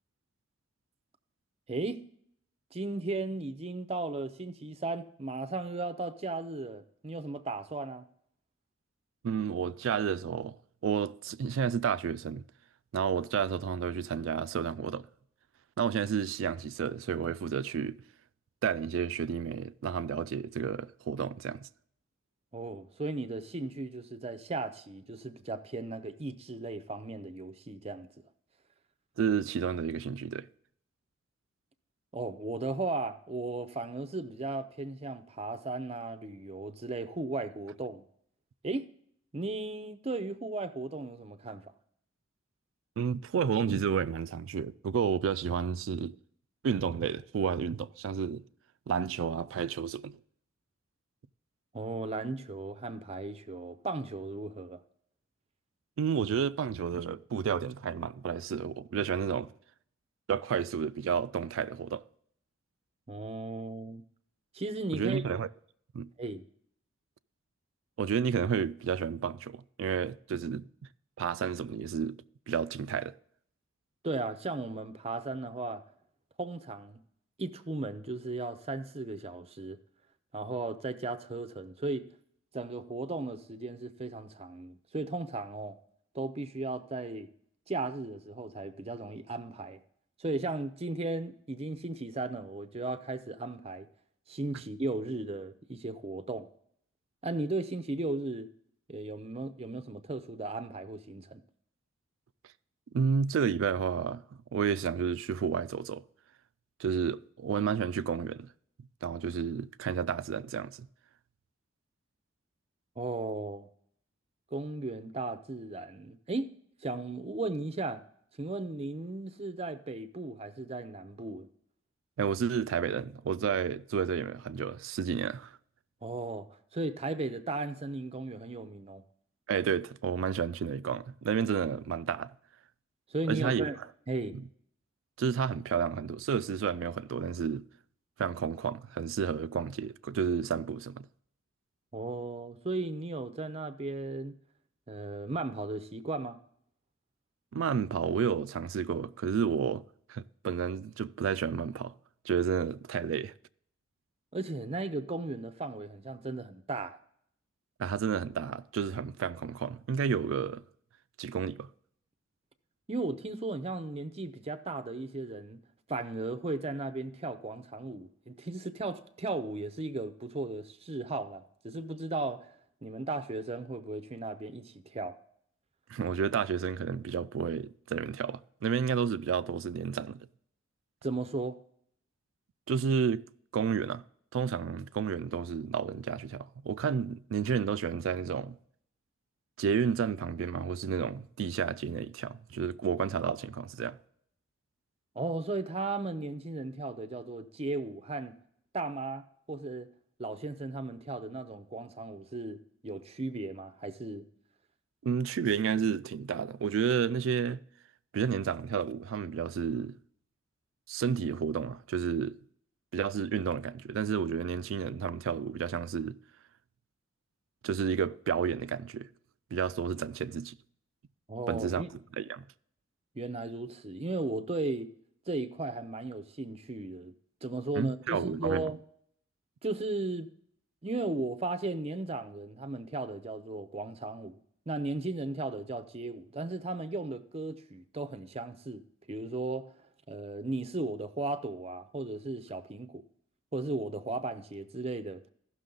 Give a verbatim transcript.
诶，今天已经到了星期三，马上又要到假日了，你有什么打算啊？嗯，我假日的时候，我现在是大学生，然后我假日的时候通常都会去参加社团活动。那我现在是西洋棋社的，所以我会负责去带领一些学弟妹，让他们了解这个活动这样子。哦，所以你的兴趣就是在下棋，就是比较偏那个益智类方面的游戏这样子。这是其中的一个兴趣，对。哦，我的话，我反而是比较偏向爬山啊、旅游之类户外活动。诶，你对于户外活动有什么看法？嗯，户外活动其实我也蛮常去的，不过我比较喜欢是运动类的，户外的运动，像是篮球啊、排球什么的。哦，篮球和排球，棒球如何啊？嗯，我觉得棒球的步调有点太慢，不太适合我，比较喜欢那种比较快速的、比较动态的活动。哦，其实我觉你可以，得你可能会，嗯，哎，我觉得你可能会比较喜欢棒球，因为就是爬山什么的也是比较静态的。对啊，像我们爬山的话，通常一出门就是要三四个小时，然后再加车程，所以整个活动的时间是非常长的，所以通常哦，都必须要在假日的时候才比较容易安排。所以像今天已经星期三了，我就要开始安排星期六日的一些活动。那你对星期六日呃有没有有没有什么特殊的安排或行程？嗯，这个礼拜的话，我也想就是去户外走走，就是我也蛮喜欢去公园的，然后就是看一下大自然这样子。哦，公园大自然，诶，想问一下，请问您是在北部还是在南部？哎，我是台北人，我在住在这里面很久了，十几年了。哦，所以台北的大安森林公园很有名哦，哎，对，我蛮喜欢去那里逛的，那边真的蛮大的，所以而且它也，你有在，诶，嗯，就是它很漂亮，很多设施虽然没有很多，但是非常空旷，很适合逛街，就是散步什么的。哦，所以你有在那边呃慢跑的习惯吗？慢跑我有尝试过，可是我本人就不太喜欢慢跑，觉得真的太累了。而且那一个公园的范围很像真的很大，啊，它真的很大，就是很非常空旷，应该有个几公里吧。因为我听说很像年纪比较大的一些人，反而会在那边跳广场舞。其实跳跳舞也是一个不错的嗜好啦，只是不知道你们大学生会不会去那边一起跳。我觉得大学生可能比较不会在那边跳吧，那边应该都是比较多是年长的人。怎么说？就是公园啊，通常公园都是老人家去跳，我看年轻人都喜欢在那种捷运站旁边嘛，或是那种地下街那里跳，就是我观察到的情况是这样。哦，所以他们年轻人跳的叫做街舞，和大妈或是老先生他们跳的那种广场舞是有区别吗？还是嗯，区别应该是挺大的。我觉得那些比较年长跳的舞，他们比较是身体活动啊，就是比较是运动的感觉。但是我觉得年轻人他们跳的舞比较像是就是一个表演的感觉，比较说是展现自己，本质哦，上是不太一样的。原来如此，因为我对这一块还蛮有兴趣的。怎么说呢？嗯，跳就是舞方面吗？说，就是因为我发现年长人他们跳的叫做广场舞，那年轻人跳的叫街舞，但是他们用的歌曲都很相似，比如说，呃，你是我的花朵啊，或者是小苹果，或者是我的滑板鞋之类的，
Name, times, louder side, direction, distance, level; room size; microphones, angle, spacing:
voice 1, 1.7-2.0 2.7-8.1 22.5-28.1 32.1-38.0 38.6-38.9 39.3-41.6 51.7-54.8 63.1-64.0 64.5-65.2 66.2-66.4 74.0-75.8 76.4-77.0 77.4-79.8 80.3-82.1 82.5-85.8 86.1-87.3 87.7-89.8 90.2-93.9 94.3-96.5 97.2-98.5 98.9-101.4 113.0-113.7 114.5-116.5 116.8-118.0 118.4-121.5 126.0-129.0 133.1-133.8 134.1-134.4 141.9-144.3 144.9-146.4 154.3-157.0 162.9-165.6 165.9-172.5 172.8-175.2 181.0-181.6 195.2-198.3 198.7-199.9 200.2-204.3 221.3-221.9 223.1-224.9 225.3-227.1 227.4-228.8 229.6-230.3 230.8-234.4 234.7-238.8 239.1-239.7 240.1-243.0 243.5-245.2, right 2 dB, 30° right, 0.5 m, -36 dB
voice 2, 9.2-10.6 10.8-12.4 12.9-15.1 15.8-18.0 18.6-21.6 29.2-30.5 43.0-46.1 46.6-48.4 48.9-50.2 56.0-59.5 60.3-62.0 64.9-65.5 65.9-66.1 68.0-70.7 71.2-72.2 72.5-73.1 102.9-104.2 104.5-106.0 106.8-108.5 109.0-110.9 122.2-125.5 129.5-132.3 133.3-133.6 134.3-134.4 135.2-137.6 138.2-141.1 147.5-149.8 150.1-151.9 152.3-153.3 157.8-160.6 161.2-161.7 175.9-180.3 182.7-183.3 183.5-184.0 184.3-188.6 189.6-194.0 205.0-207.6 208.1-210.0 210.9-212.4 212.9-216.2 217.6-219.1 219.5-220.5 221.5-221.8 222.2-222.4 227.8-228.7, right 7 dB, 80° right, 0.3 m, -31 dB
15.0 x 6.2 x 3.8 m
head